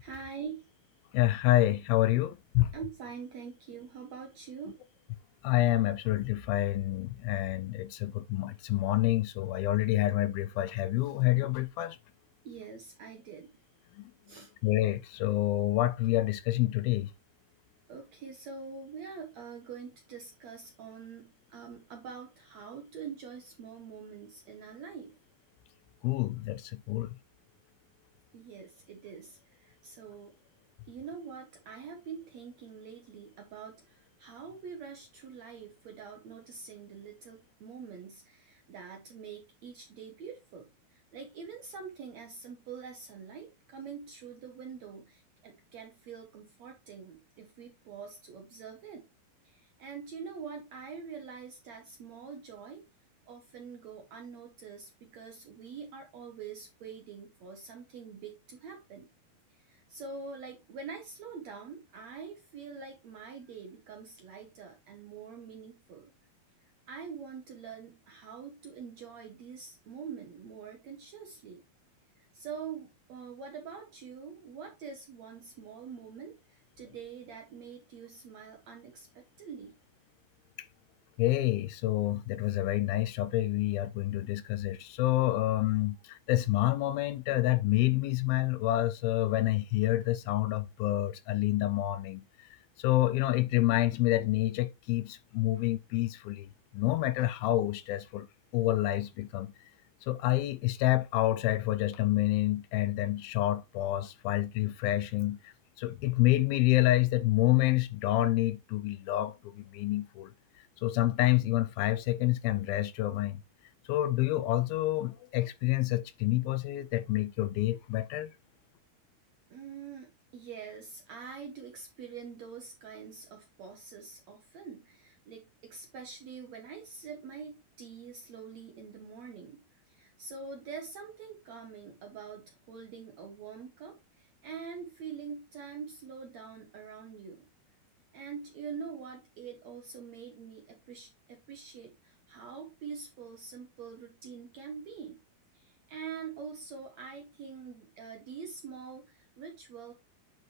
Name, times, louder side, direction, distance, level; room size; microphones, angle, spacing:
voice 1, 0.0-0.7 2.7-4.8 12.4-13.5 14.2-14.5 17.9-25.2 28.3-30.4 30.9-49.1 49.4-52.9 53.3-59.1 59.5-66.1 66.9-71.6 72.2-79.8 119.5-137.5 138.1-145.2 145.5-149.9, right 6 dB, 65° right, 1.7 m, -45 dB
voice 2, 1.1-2.7 5.4-12.0 14.0-14.1 14.6-17.1 26.0-27.2 81.2-98.3 98.5-99.5 100.0-110.3 110.8-113.4 113.9-118.3, left 16 dB, 80° left, 2.3 m, -28 dB
9.6 x 4.9 x 3.3 m
omnidirectional pair, 4.5 m